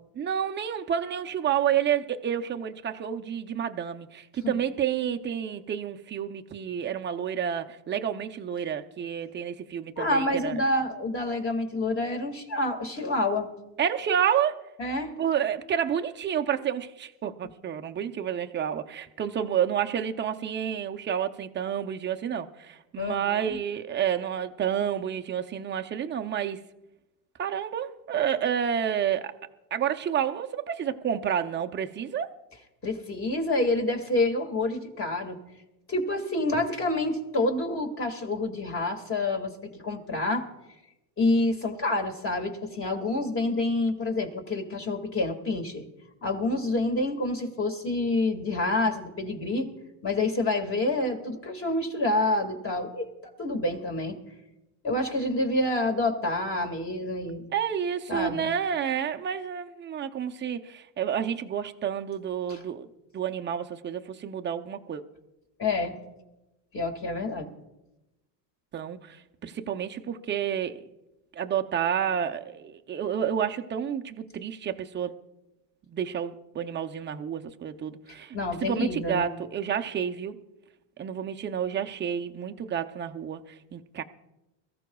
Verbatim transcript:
Não, nem um pug, nem um chihuahua. Ele, é- eu chamo ele de cachorro de, de madame. Que também tem, tem, tem um filme que era uma loira, legalmente loira, que tem nesse filme Ah, também, que mas o era. da, o da Legalmente Loura era um chia- chihuahua. Era um chihuahua? É? Por- Porque era bonitinho pra ser um chihuahua. Era um bonitinho pra ser um chihuahua. Porque eu não sou, eu não acho ele tão assim, o chihuahua assim, tão bonitinho assim, não. Mas, Aham. é, não é tão bonitinho assim, não acho ele não. Mas, caramba, é, é, agora chihuahua você não precisa comprar, não, precisa? Precisa e ele deve ser horrores de caro. Tipo assim, basicamente todo cachorro de raça você tem que comprar e são caros, sabe? Tipo assim, alguns vendem, por exemplo, aquele cachorro pequeno, pincher. Alguns vendem como se fosse de raça, de pedigree, mas aí você vai ver, é tudo cachorro misturado e tal. E tá tudo bem também. Eu acho que a gente devia adotar mesmo, e, É isso, sabe? né? É, mas é, não é como se é, a gente gostando do, do, do animal, essas coisas, fosse mudar alguma coisa. É, pior que é verdade. Então, principalmente porque adotar, eu, eu, eu acho tão, tipo, triste a pessoa deixar o animalzinho na rua, essas coisas tudo. Não, Principalmente terrível. gato, eu já achei, viu? Eu não vou mentir, não, eu já achei muito gato na rua, em casa.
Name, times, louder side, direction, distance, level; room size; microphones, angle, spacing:
voice 1, 0.1-10.6 13.8-14.6 15.2-26.6 27.4-29.4 29.7-32.3 57.5-62.9 63.1-65.0 68.7-70.8 71.4-75.1 75.9-80.4 81.0-84.0, right 9 dB, 20° right, 0.6 m, -30 dB
voice 2, 10.0-13.5 14.8-15.1 23.0-23.6 32.8-35.4 35.9-40.4 41.2-45.8 46.2-49.7 50.0-54.2 54.8-57.4 58.1-58.5 62.5-62.6 65.6-65.9 66.7-67.5 78.3-79.3, left 2 dB, 25° left, 2.1 m, -28 dB
22.5 x 15.0 x 2.3 m
supercardioid pair, 120°, 50 cm